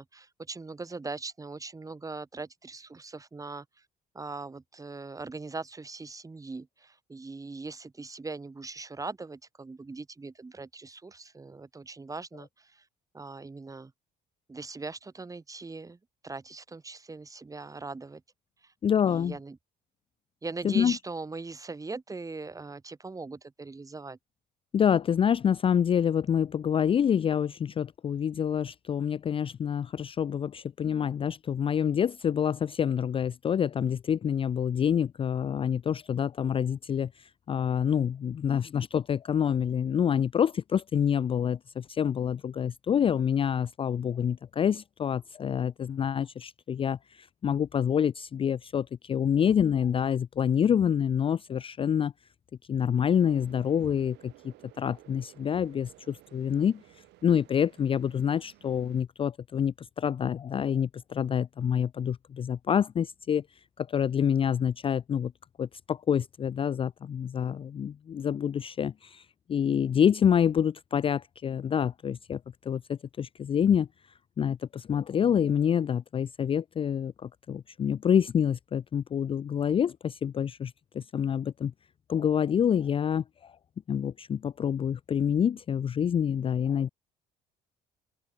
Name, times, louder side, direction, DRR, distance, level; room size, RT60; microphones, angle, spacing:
voice 1, 0.0-3.9 4.1-12.9 13.1-13.9 14.5-18.2 18.6-18.7 19.0-19.6 20.4-24.2, right 3 dB, 20° right, 5.4 m, -40 dB
voice 2, 18.8-19.3 20.6-20.9 24.7-52.1 52.7-54.3 54.8-56.8 57.2-63.4 63.8-65.3 65.6-72.4 72.7-73.9 74.4-81.7 82.1-83.5 83.9-86.9, left 8 dB, 30° left, 0.4 m, -27 dB
sound 1, 53.1-59.0, right 18 dB, 85° right, 3.7 m, -56 dB
open air
cardioid pair, 110°, 17 cm